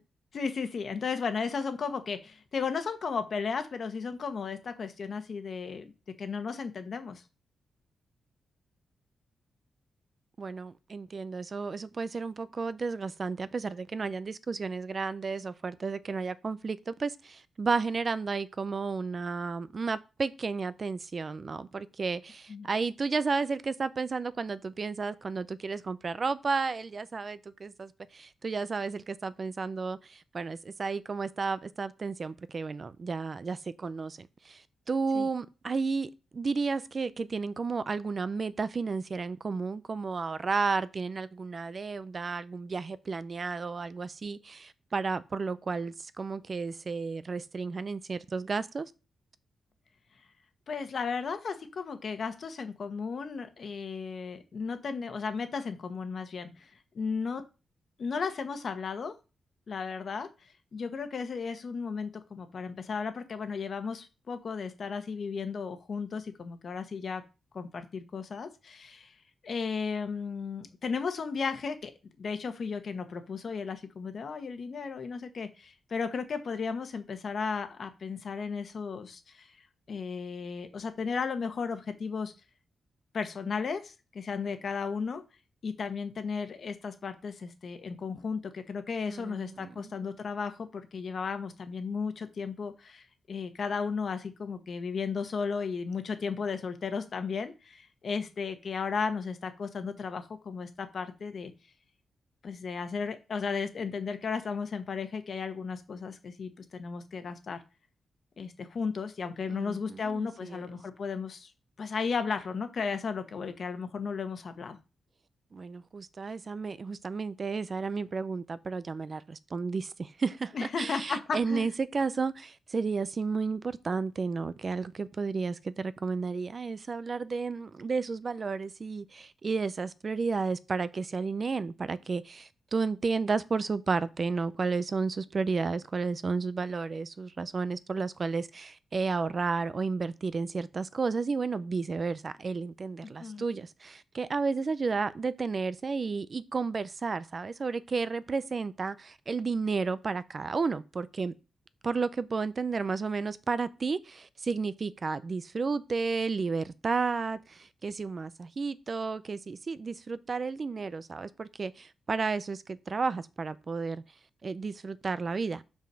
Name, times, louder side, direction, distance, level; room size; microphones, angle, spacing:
voice 1, 0.3-5.9 6.2-7.2 22.5-22.7 35.1-35.3 50.7-56.7 56.9-57.4 58.0-59.1 59.7-60.3 60.7-67.2 67.5-69.1 69.4-71.9 72.2-82.3 83.1-85.2 85.6-101.5 102.4-107.6 108.4-111.5 111.8-114.8 120.5-121.7 143.2-143.4, left 5 dB, 55° left, 1.2 m, -34 dB
voice 2, 10.4-48.9 89.1-89.9 109.5-110.6 115.5-151.3 151.8-164.0 164.4-165.6, right 4 dB, 40° right, 0.5 m, -32 dB
5.6 x 5.0 x 6.2 m
cardioid pair, 105°, 0 cm